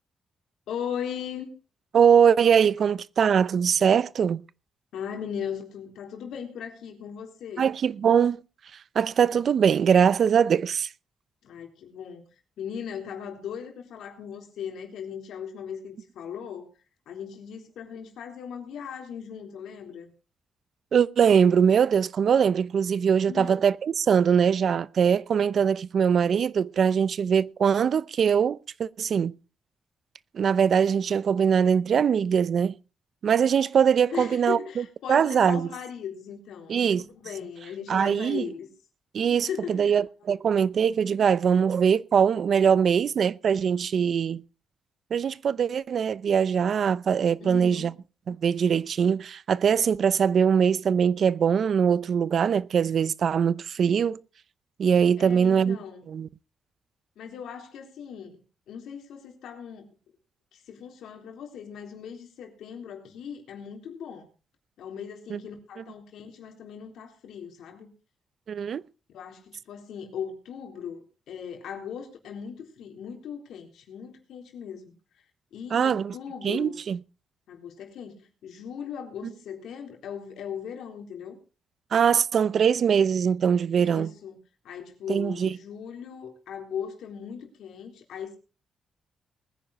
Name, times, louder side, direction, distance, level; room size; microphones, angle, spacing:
voice 1, 0.7-1.5 4.9-7.7 11.4-12.2 12.6-16.7 17.1-20.1 23.3-23.6 34.1-36.8 37.2-38.7 39.2-39.8 47.4-48.0 55.2-56.1 57.2-58.4 58.7-59.9 60.5-64.3 64.8-67.9 69.1-74.9 75.5-76.8 77.5-81.4 83.8-84.4 84.6-88.4, left 8 dB, 85° left, 3.7 m, -38 dB
voice 2, 1.9-4.4 7.6-8.4 8.9-10.9 20.9-29.3 30.3-32.8 33.2-35.7 36.7-37.0 37.9-38.4 39.1-44.4 45.1-47.9 48.3-54.2 54.8-55.8 56.1-56.3 65.3-65.4 68.5-68.8 75.7-76.1 76.4-77.0 81.9-84.1 85.1-85.5, right 7 dB, 60° right, 0.6 m, -22 dB
20.5 x 10.0 x 4.2 m
cardioid pair, 95°, 0 cm